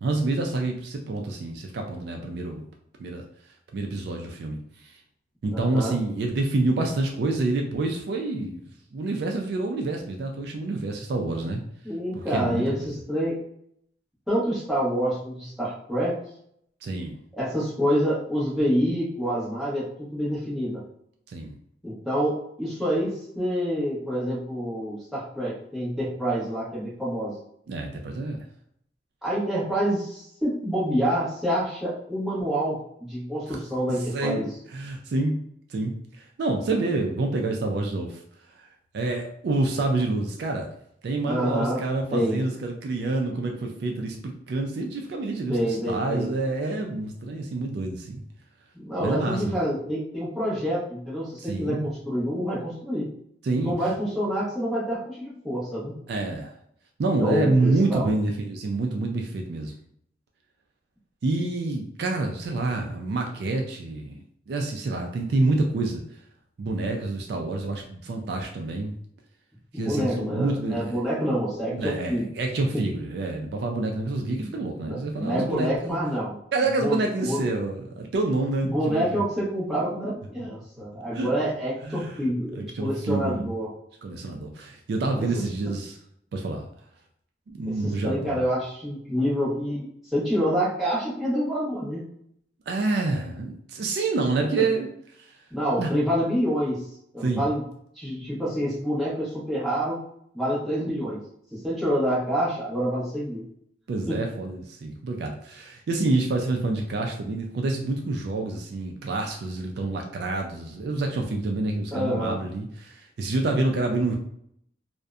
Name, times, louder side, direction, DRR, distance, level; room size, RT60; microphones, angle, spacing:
voice 1, 0.0-2.7 3.0-3.2 3.7-5.0 5.4-8.6 8.9-11.6 12.2-12.9 16.8-17.1 21.3-21.6 27.7-28.4 33.5-33.6 33.9-34.4 34.7-35.4 35.7-38.2 38.6-38.7 38.9-40.7 41.0-48.2 49.0-49.5 51.5-51.9 53.4-53.7 56.1-56.5 57.0-59.7 61.2-64.2 64.5-66.0 66.6-68.9 69.7-71.0 71.7-76.0 76.5-79.2 81.1-81.3 81.8-82.1 82.5-83.5 84.0-86.0 86.3-86.7 87.5-88.4 92.7-94.9 95.2-95.4 95.8-95.9 97.2-97.5 103.9-114.2, right 2 dB, 60° right, 2 dB, 0.3 m, -27 dB
voice 2, 5.5-5.9 11.8-13.4 14.3-16.2 17.4-20.8 21.8-27.3 29.2-34.5 41.3-41.8 42.1-42.4 45.5-46.3 48.7-53.1 53.6-55.9 57.2-58.1 69.7-72.2 72.7-72.8 74.5-74.6 74.8-76.4 76.8-77.4 78.6-83.7 85.2-85.4 87.8-92.1 94.4-94.5 95.5-96.8 97.1-97.6 98.0-100.0 100.3-101.2 101.5-103.4 104.1-104.2 111.9-112.4, equal, ahead, -9 dB, 0.9 m, -27 dB
2.6 x 2.1 x 2.3 m, 0.70 s
head